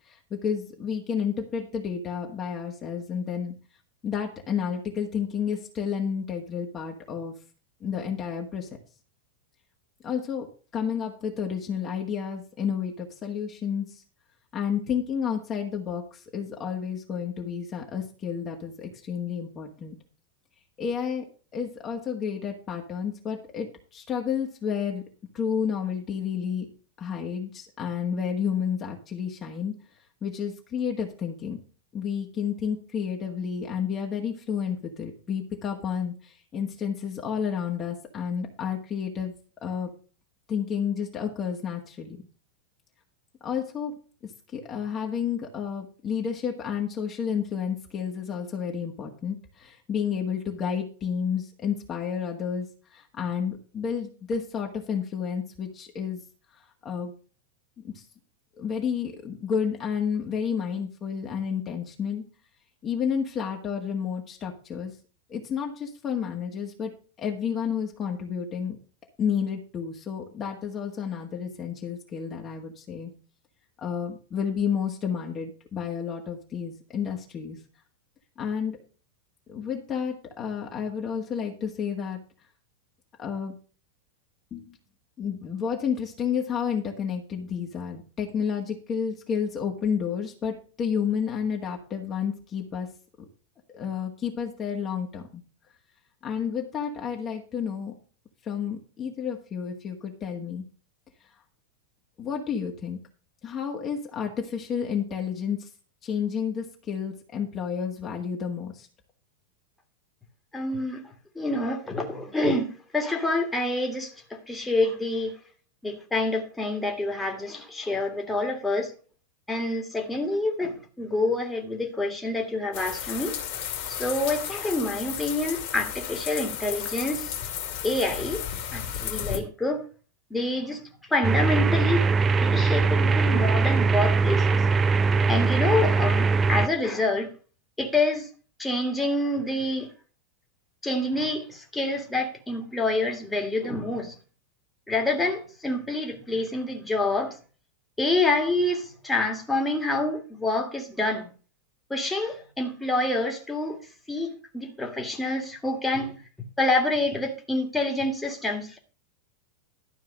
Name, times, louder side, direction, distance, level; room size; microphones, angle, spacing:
voice 1, 0.0-3.5 4.0-7.3 7.8-8.7 10.0-10.5 10.7-14.0 14.5-20.0 20.8-21.2 21.5-25.0 25.3-26.7 27.0-29.8 30.2-31.6 31.9-39.3 39.6-39.9 40.5-42.3 43.4-43.9 44.2-56.2 56.5-57.1 57.8-58.0 58.6-62.3 62.8-64.9 65.3-68.8 69.2-73.1 73.8-77.6 78.4-78.8 79.5-82.2 83.2-83.5 84.5-84.8 85.2-92.9 93.7-95.4 96.2-97.9 98.4-100.6 102.2-103.0 103.4-105.7 106.0-108.9, left 7 dB, 30° left, 1.7 m, -31 dB
voice 2, 110.5-111.0 111.4-115.3 115.8-118.9 119.5-123.4 123.9-127.3 127.8-128.4 128.7-129.8 130.3-130.8 131.1-134.6 135.3-137.3 137.8-138.3 138.6-139.9 140.8-144.1 144.9-147.4 148.0-151.3 151.9-153.8 154.1-156.1 156.6-158.8, left 2 dB, 10° left, 2.0 m, -27 dB
sound 1, 122.7-129.4, left 10 dB, 50° left, 2.3 m, -33 dB
sound 2, 131.2-136.7, right 4 dB, 20° right, 0.6 m, -21 dB
12.5 x 4.6 x 6.3 m
figure-of-eight pair, 90°, 0 cm